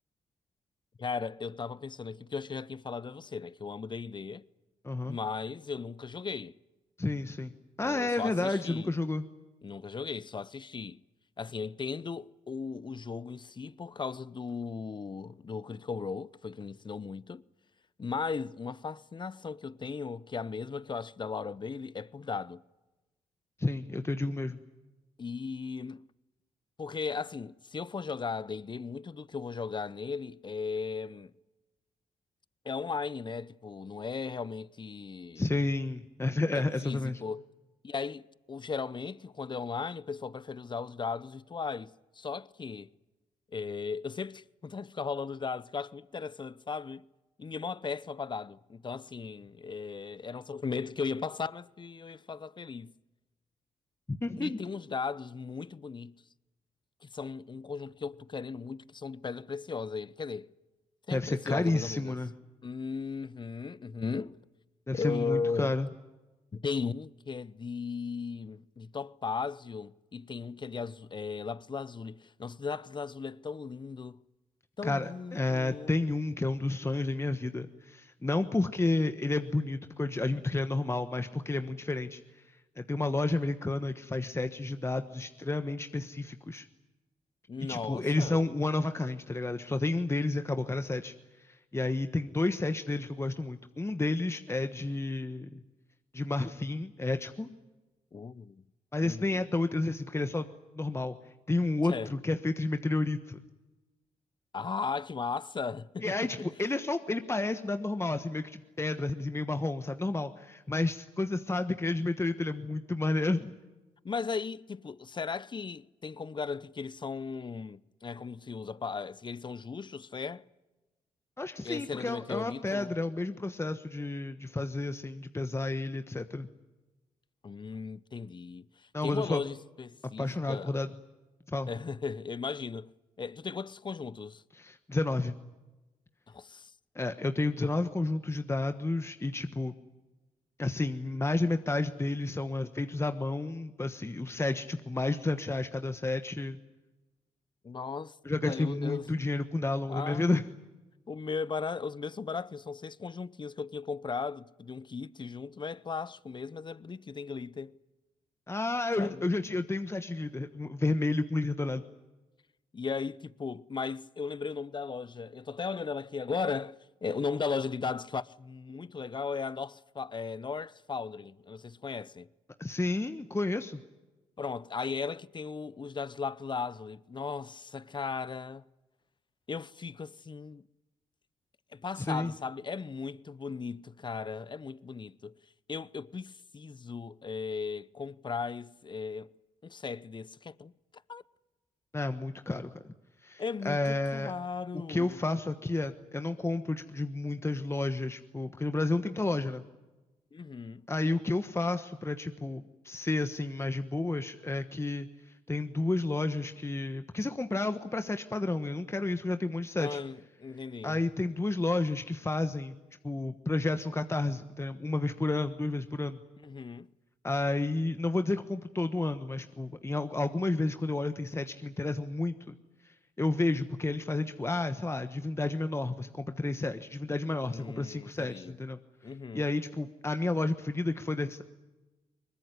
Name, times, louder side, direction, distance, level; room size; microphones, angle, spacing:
voice 1, 1.0-4.4 5.1-6.5 7.8-8.9 9.6-11.0 11.4-17.4 18.0-22.6 25.2-26.1 26.8-31.3 32.6-35.4 36.5-37.4 37.8-42.9 43.5-47.1 47.4-52.9 54.4-56.1 57.0-60.5 61.1-62.2 62.6-64.4 64.9-65.8 66.5-74.2 74.8-75.9 87.5-88.5 98.1-98.6 99.0-99.4 101.8-102.1 104.5-106.5 114.0-120.5 121.6-122.9 127.4-130.8 131.7-132.9 133.2-134.4 136.3-136.7 147.6-148.2 148.5-149.3 149.9-150.5 151.1-157.8 159.0-159.3 162.7-172.3 174.4-178.6 179.5-180.7 181.7-185.3 185.7-189.3 189.6-190.7 191.1-191.2 193.4-195.2 200.3-200.9 209.8-211.0 216.4-216.9 227.5-228.6 229.0-229.5, left 5 dB, 35° left, 0.8 m, -37 dB
voice 2, 4.8-5.2 7.0-9.3 23.6-24.6 35.4-37.2 54.1-54.6 61.1-62.3 64.9-65.9 74.8-82.4 82.8-86.7 87.6-95.5 96.1-97.5 98.9-100.5 100.7-101.2 101.5-103.4 106.0-113.5 121.4-126.5 128.9-129.4 130.2-130.9 131.5-131.7 134.5-135.3 136.9-139.7 140.6-146.6 148.2-150.4 158.5-161.8 172.6-173.8 182.0-182.3 191.9-192.7 193.2-194.3 194.7-199.6 200.9-205.1 205.5-210.0 210.8-212.7 213.0-216.2 217.2-222.5 222.8-228.8 229.3-231.4, left 2 dB, 20° left, 1.3 m, -31 dB
22.5 x 20.0 x 9.9 m
supercardioid pair, 55°, 14 cm